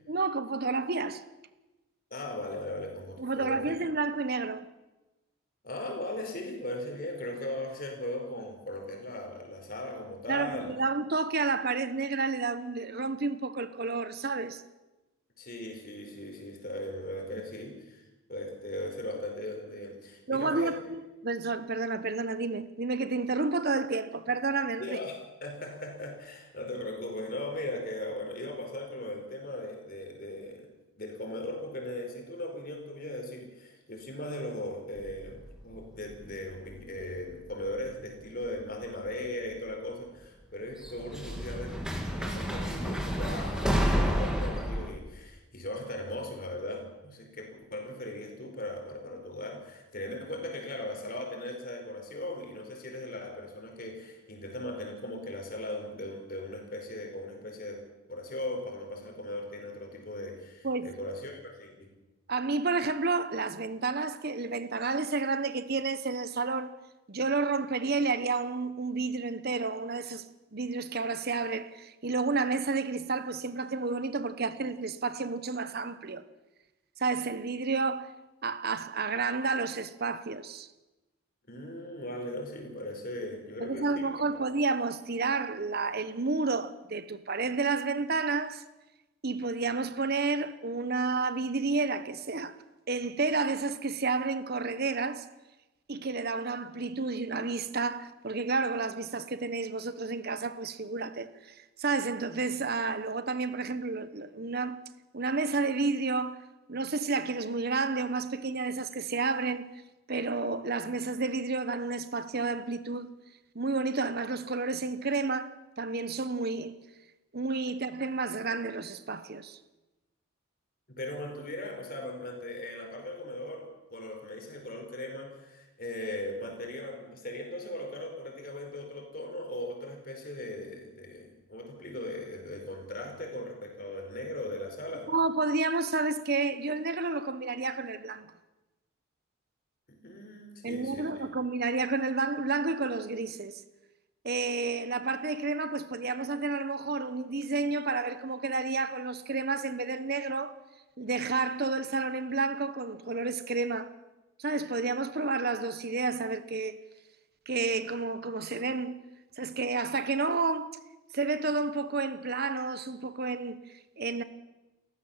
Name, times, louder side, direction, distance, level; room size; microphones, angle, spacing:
voice 1, 0.1-1.2 3.2-4.7 10.3-14.6 20.3-25.0 60.6-60.9 62.3-66.7 67.1-70.3 70.5-76.2 77.0-78.1 78.4-80.7 83.6-88.6 89.2-92.6 92.9-95.3 95.9-104.8 105.1-106.4 106.7-109.7 110.1-113.1 113.5-116.7 117.3-119.6 135.1-138.3 140.6-143.6 144.2-150.5 151.0-153.9 154.4-156.8 157.5-159.0 159.4-160.8 161.1-164.2, right 3 dB, 50° right, 1.0 m, -30 dB
voice 2, 2.1-3.8 5.6-10.7 15.4-18.0 18.3-20.7 24.8-30.7 31.0-41.8 42.1-57.8 58.1-61.9 81.5-84.1 84.3-84.4 121.0-135.1 139.9-141.2, left 1 dB, 45° left, 5.1 m, -38 dB
sound 1, 35.0-37.0 37.3-38.0 39.1-39.2 40.8-44.9, equal, 5° right, 3.0 m, -31 dB
29.0 x 15.0 x 7.4 m
head